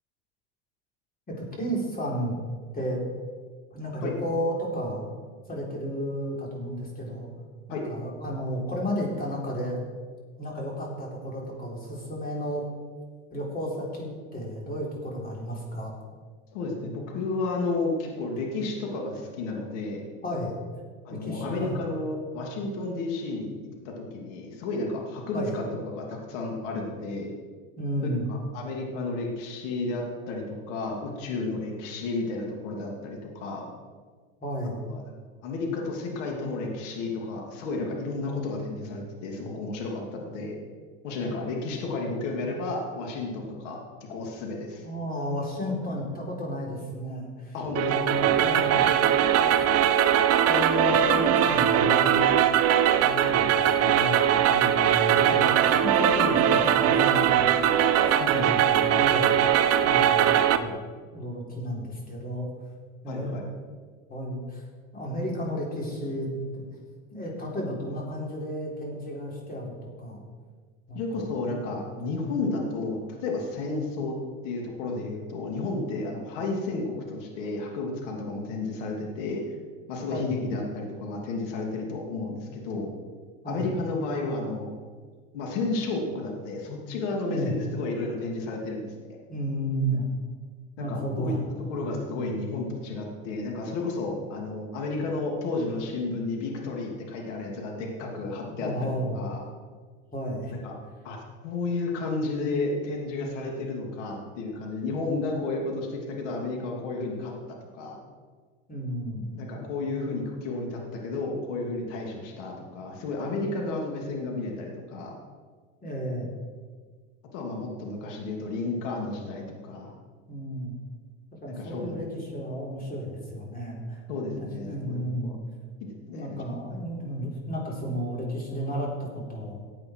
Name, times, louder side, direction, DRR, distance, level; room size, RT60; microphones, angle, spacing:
voice 1, 1.3-2.3 2.7-3.0 3.7-5.0 5.5-7.3 7.7-9.8 10.4-12.6 13.3-15.9 20.2-20.5 21.1-21.7 25.3-25.6 27.8-28.3 34.4-34.8 44.8-47.6 47.9-48.9 49.4-49.8 50.5-52.3 53.0-57.6 58.3-59.3 59.8-60.2 60.6-60.8 61.1-62.5 63.0-63.5 64.1-64.6 64.9-66.3 66.5-66.6 67.1-69.7 70.0-70.2 70.9-71.3 80.1-80.4 83.4-83.7 87.3-87.5 89.3-90.0 90.8-91.4 98.5-99.2 100.1-100.5 108.7-109.3 115.8-116.4 120.3-120.7 121.4-124.0 124.4-125.4 126.1-129.6, equal, 25° left, -3 dB, 4.2 m, -32 dB
voice 2, 16.5-20.0 21.0-23.5 23.8-25.7 25.9-27.3 28.3-33.7 34.8-35.0 35.4-40.6 41.0-43.8 44.1-44.8 47.5-48.2 54.7-54.9 55.2-55.4 58.0-58.5 63.1-63.4 70.9-74.1 74.4-79.5 79.9-82.9 83.5-84.7 85.3-88.9 90.8-91.4 91.7-99.4 100.6-100.7 101.0-101.2 101.4-107.3 107.7-108.0 109.3-115.2 117.3-119.9 121.5-121.9 124.1-125.3 126.1-126.4, left 3 dB, 80° left, 0 dB, 2.8 m, -32 dB
sound 1, 47.7-60.6, right 9 dB, 40° right, 0.9 m, -21 dB
15.5 x 8.5 x 4.7 m, 1.5 s
supercardioid pair, 105°, 36 cm